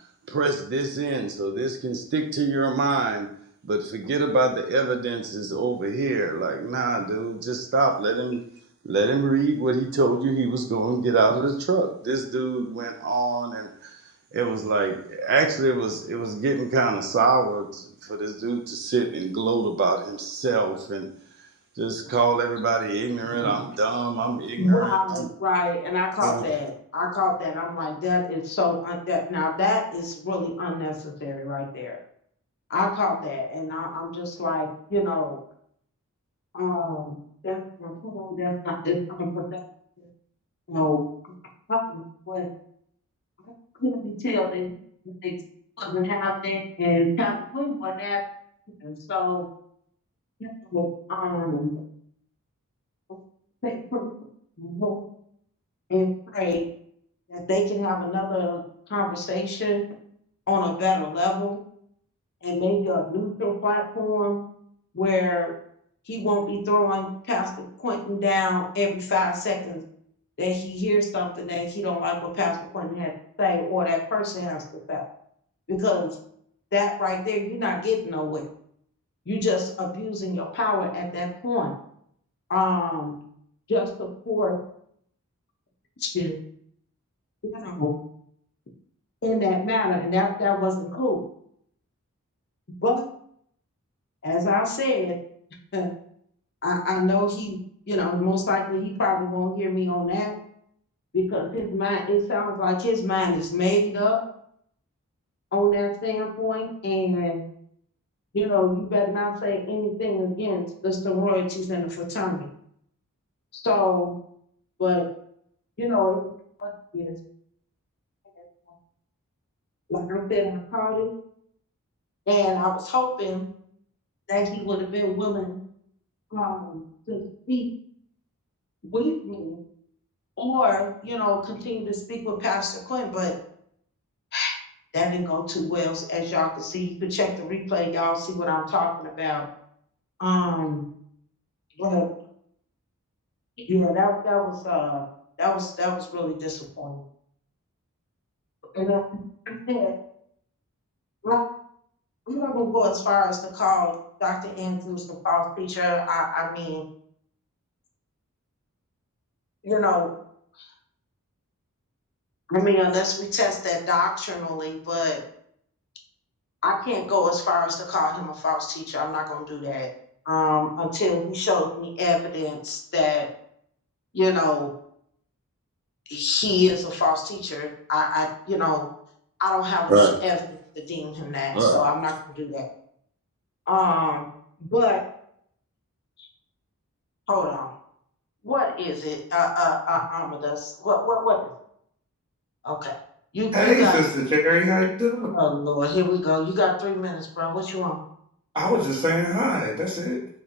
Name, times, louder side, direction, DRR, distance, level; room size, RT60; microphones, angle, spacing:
voice 1, 0.3-3.3 3.6-8.4 8.8-13.9 14.3-21.1 21.8-25.3 26.2-26.4 179.9-180.1 181.5-181.8, right 3 dB, 45° right, 4 dB, 0.3 m, -24 dB
voice 2, 23.3-23.6 24.6-32.0 32.7-35.4 36.5-37.2 37.4-39.6 40.7-41.0 41.7-42.5 43.8-44.8 45.2-45.3 45.8-48.2 48.8-49.4 50.4-51.7 53.1-53.2 53.6-54.1 54.6-55.0 55.9-56.6 57.3-58.6 58.9-59.9 60.5-61.6 62.4-64.4 64.9-65.5 66.1-69.8 70.4-73.1 73.4-74.6 74.9-75.0 75.7-76.2 76.7-78.4 79.3-81.7 82.5-83.2 83.7-84.6 86.0-86.4 87.4-88.0 89.2-91.2 92.8-93.1 94.2-95.2 95.7-95.9 96.6-97.6 97.9-100.3 101.1-104.2 105.5-107.4 108.3-112.5 113.5-114.1 114.8-115.1 115.8-116.2 116.6-117.1 119.9-121.1 122.3-123.5 124.3-125.6 126.3-126.8 127.1-127.2 127.5-127.7 128.9-129.6 130.4-133.3 134.3-134.6 134.9-139.4 140.2-140.8 141.8-142.1 143.7-145.0 145.4-147.0 148.7-149.0 149.5-149.9 151.2-151.4 152.3-153.9 154.2-156.8 159.6-160.1 162.5-165.2 166.6-169.9 170.3-173.2 174.1-174.7 176.1-178.9 179.4-180.4 180.9-182.7 183.7-184.3 184.6-185.0 187.3-187.7 188.4-191.5 192.6-192.9 193.3-194.0 195.3-198.0, left 2 dB, 50° left, 2 dB, 0.6 m, -25 dB
voice 3, 193.5-195.3 198.5-200.2, left 1 dB, 20° right, -3 dB, 1.1 m, -22 dB
4.2 x 3.0 x 2.6 m, 0.64 s
head